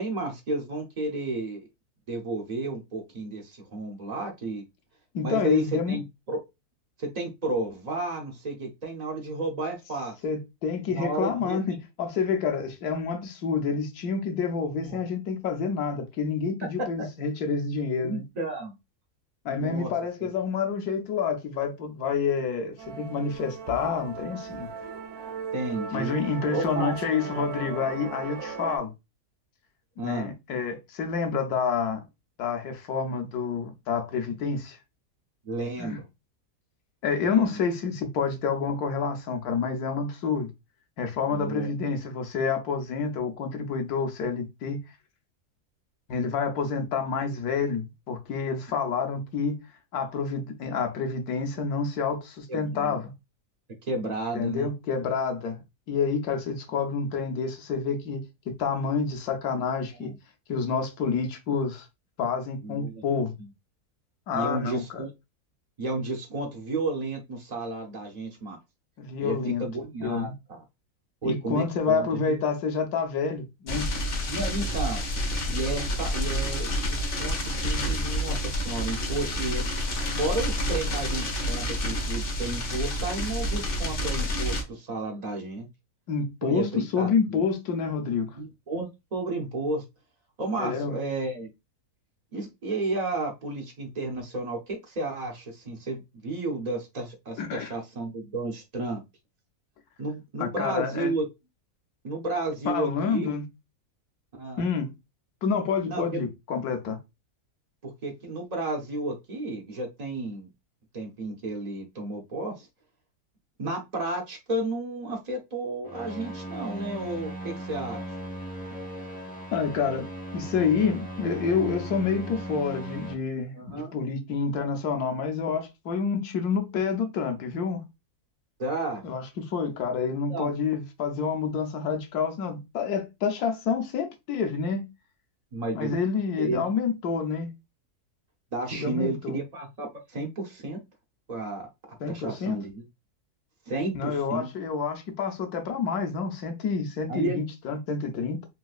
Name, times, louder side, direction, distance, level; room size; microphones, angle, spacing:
voice 1, 0.0-1.6 2.1-4.6 5.2-6.4 7.0-10.1 10.9-11.6 14.8-15.0 17.0-17.1 18.0-18.8 19.5-19.9 20.2-20.3 25.5-26.1 26.5-26.9 30.0-30.3 35.4-36.0 37.2-37.6 41.3-41.7 52.5-53.0 53.8-54.7 60.0-60.1 62.6-63.0 63.4-63.5 64.3-65.1 65.8-68.6 69.2-70.6 71.2-72.4 74.3-75.0 75.5-79.7 80.1-85.7 86.4-87.4 88.4-89.8 90.4-91.5 92.3-99.0 100.0-101.3 102.0-103.3 104.4-104.7 105.9-106.3 107.8-110.5 110.9-112.7 113.6-118.0 123.6-123.9 128.6-129.0 130.3-130.5 135.5-135.9 136.4-136.6 138.5-140.8 141.3-142.8 143.7-144.5 147.1-147.4, right 2 dB, 85° right, 0.3 m, -32 dB
voice 2, 5.1-6.0 10.2-18.2 19.4-24.7 25.9-28.9 30.0-32.1 32.4-34.8 35.8-36.0 37.0-40.5 41.0-44.8 46.1-49.6 49.9-53.1 54.3-55.6 55.9-60.1 60.5-61.9 62.2-63.3 64.3-65.0 69.0-69.7 70.0-70.3 71.2-73.9 86.1-88.4 90.6-91.0 97.4-97.7 100.4-101.1 102.7-103.5 104.6-104.9 105.4-107.0 119.5-120.1 120.3-127.8 129.0-134.9 135.7-137.5 138.7-139.4 142.0-142.6 143.9-148.4, left 5 dB, 75° left, 1.2 m, -28 dB
Musical instrument, 22.8-28.8, right 5 dB, 65° right, 0.8 m, -37 dB
sound 1, 73.7-84.6, equal, 50° left, 0.7 m, -29 dB
sound 2, 115.8-123.1, right 1 dB, 15° left, 0.3 m, -38 dB
3.7 x 2.3 x 2.4 m
omnidirectional pair, 1.7 m